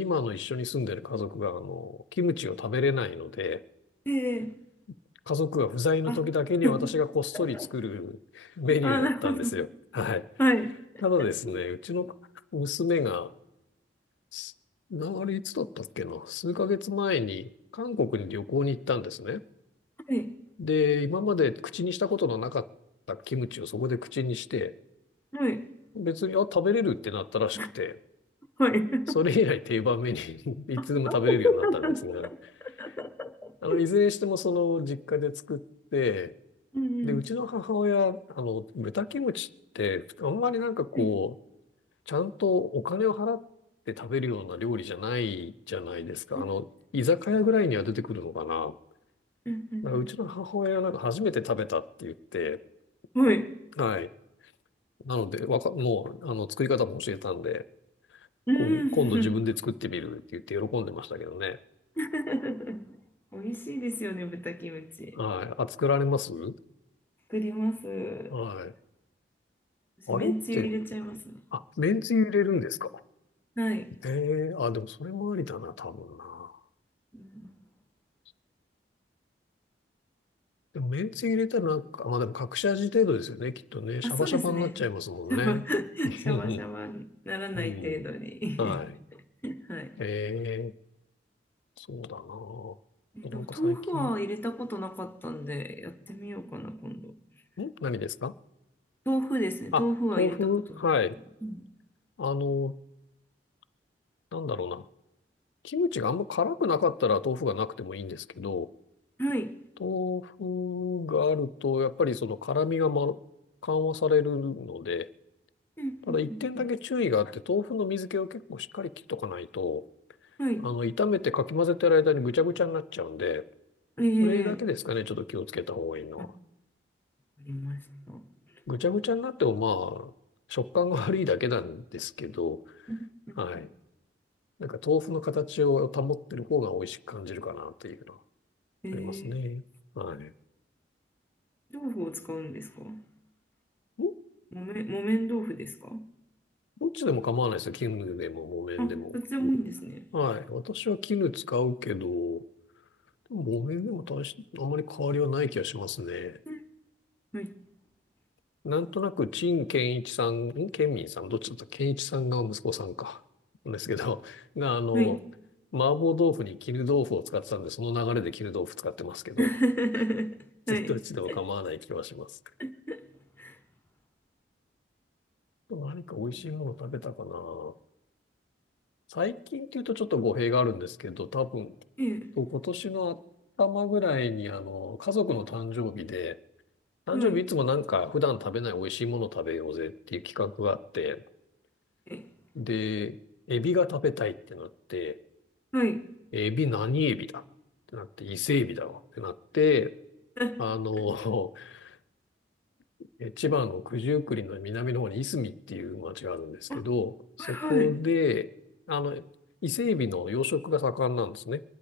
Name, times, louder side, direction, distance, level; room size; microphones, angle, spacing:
voice 1, 0.0-3.6 5.3-9.7 9.9-10.2 11.0-12.1 12.5-13.3 14.3-14.5 14.9-19.4 20.6-22.7 23.1-24.7 26.0-27.9 29.1-32.3 33.6-35.6 35.9-36.3 37.0-39.5 39.7-41.3 42.1-43.4 43.9-46.7 46.9-48.7 49.8-52.6 53.8-54.1 55.0-57.6 58.6-61.6 65.2-66.5 68.3-68.7 70.1-70.7 71.5-72.9 74.0-76.6 80.7-85.6 86.0-86.6 87.6-88.1 88.6-88.9 90.0-90.7 91.8-92.8 93.2-94.1 97.6-98.3 99.7-99.8 100.2-101.2 102.2-102.7 104.3-104.8 105.6-108.7 109.8-113.2 113.6-115.1 116.1-119.8 120.6-123.4 124.2-126.3 128.7-130.1 130.5-132.6 133.4-133.7 134.6-138.2 138.9-139.6 140.0-140.3 144.0-144.1 146.8-149.1 150.1-152.4 153.3-156.4 158.6-163.2 163.6-165.2 165.7-169.5 170.7-172.3 175.7-177.7 179.1-181.7 182.4-183.2 183.6-186.4 187.1-191.2 192.5-193.2 193.5-195.2 196.3-197.4 197.9-199.9 200.6-201.9 203.2-207.1 207.4-208.5 208.9-209.2 209.6-211.6, left 5 dB, 90° left, 0.5 m, -29 dB
voice 2, 4.1-4.6 6.1-6.2 6.6-6.9 7.3-7.7 8.7-9.6 10.4-11.6 20.1-20.3 25.3-25.7 27.6-27.7 28.6-29.2 30.8-33.8 36.7-37.2 41.0-41.1 46.4-46.5 49.5-49.9 53.1-53.5 58.5-59.4 62.0-63.0 63.3-65.2 67.3-68.3 70.1-71.4 73.6-73.9 77.1-77.6 84.0-84.7 85.3-88.8 89.4-89.9 93.1-97.1 99.1-100.8 101.4-101.7 109.2-109.6 115.8-116.6 120.4-120.7 124.0-124.6 126.2-126.3 127.4-128.2 132.9-133.1 138.8-139.3 141.7-143.0 144.5-146.0 148.8-150.1 156.5-156.6 157.3-157.5 164.9-165.2 169.4-170.4 170.7-171.0 171.3-171.4 172.6-173.0 173.4-173.6 176.3-176.5 182.0-182.3 187.1-187.3 192.1-192.3 195.7-196.0 200.4-200.6 201.0-201.1 206.7-206.8 207.4-207.9, equal, 10° left, 0.8 m, -30 dB
24.5 x 11.5 x 5.1 m
head